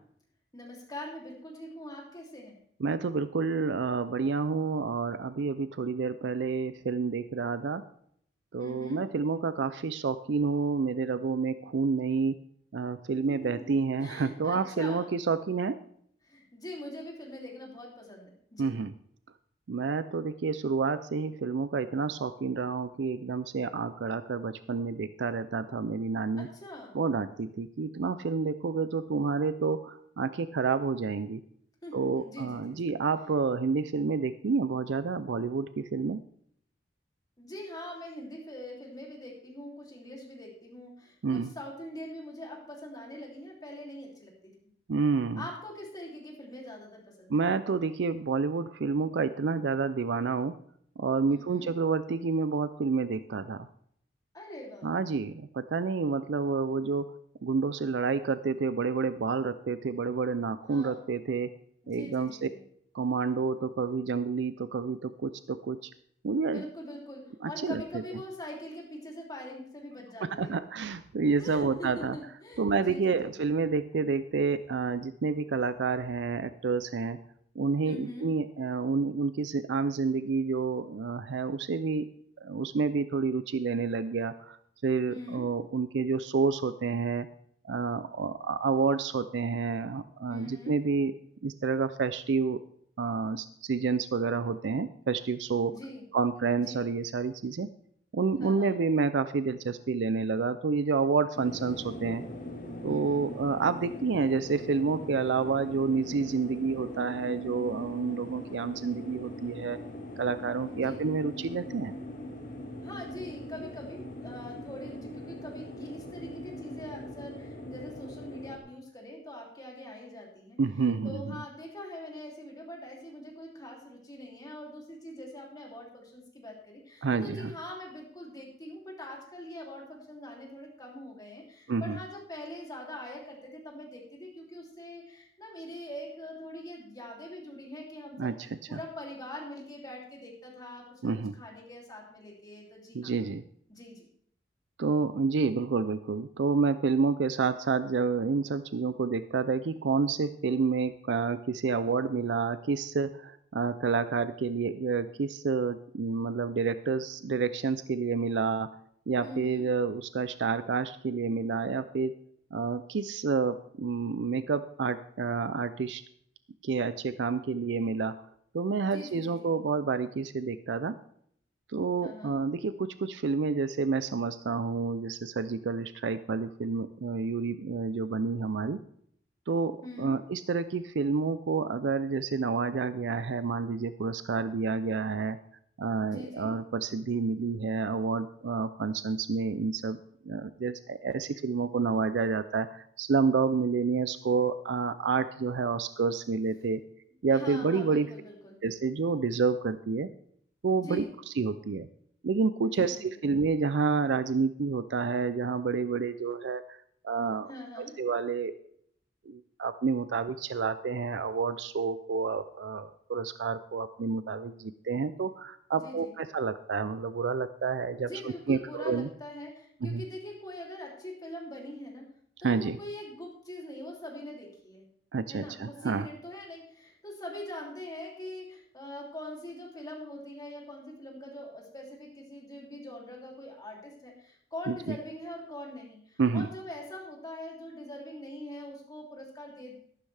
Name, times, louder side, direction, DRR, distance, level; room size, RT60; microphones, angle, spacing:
voice 1, 0.5-2.6 8.6-9.0 13.3-15.2 16.2-18.7 26.4-27.0 31.8-32.8 37.4-44.5 45.4-47.4 51.3-51.7 54.3-54.9 60.7-61.0 61.8-62.6 66.4-70.6 71.4-73.4 77.8-78.3 85.1-85.4 90.3-90.8 95.6-96.1 96.5-96.9 98.4-98.7 102.9-103.3 110.7-111.1 112.8-120.6 121.0-143.1 143.7-144.1 159.2-159.6 168.8-169.5 172.0-172.4 179.8-180.2 186.0-186.5 197.3-198.6 200.7-201.1 202.6-203.2 207.5-207.9 215.7-216.1 218.0-222.1 222.4-224.9 225.3-239.7, left 1 dB, 20° left, -1 dB, 3.0 m, -43 dB
voice 2, 2.8-7.8 8.5-12.4 12.7-15.8 18.6-18.9 19.7-26.5 26.9-31.4 31.9-36.2 41.2-41.5 44.9-45.4 47.3-50.5 51.0-53.7 54.8-57.1 57.4-61.5 61.9-62.5 62.9-65.9 66.2-66.6 67.4-67.8 70.4-72.2 72.6-77.2 77.6-82.0 82.4-84.6 84.8-87.3 87.6-91.1 91.4-92.6 93.0-95.7 96.1-97.7 98.1-102.2 102.8-109.8 110.2-111.9 120.6-121.4 127.0-127.5 131.7-132.0 138.2-138.3 141.0-141.3 142.9-143.4 144.8-158.7 159.1-162.1 162.5-166.0 166.6-168.1 168.5-170.9 171.7-178.8 179.5-185.4 185.8-190.0 190.2-196.8 197.2-198.1 198.6-200.1 200.6-201.9 202.2-206.8 207.0-207.5 207.8-208.5 209.3-218.1 218.5-219.1 219.8-220.0 222.4-222.8 225.1-226.1 234.7-234.8 236.2-236.5, right 5 dB, 90° right, 13 dB, 0.5 m, -29 dB
sound 1, 101.3-118.6, left 1 dB, 50° left, 1.9 m, -41 dB
13.0 x 12.0 x 3.4 m, 0.65 s
head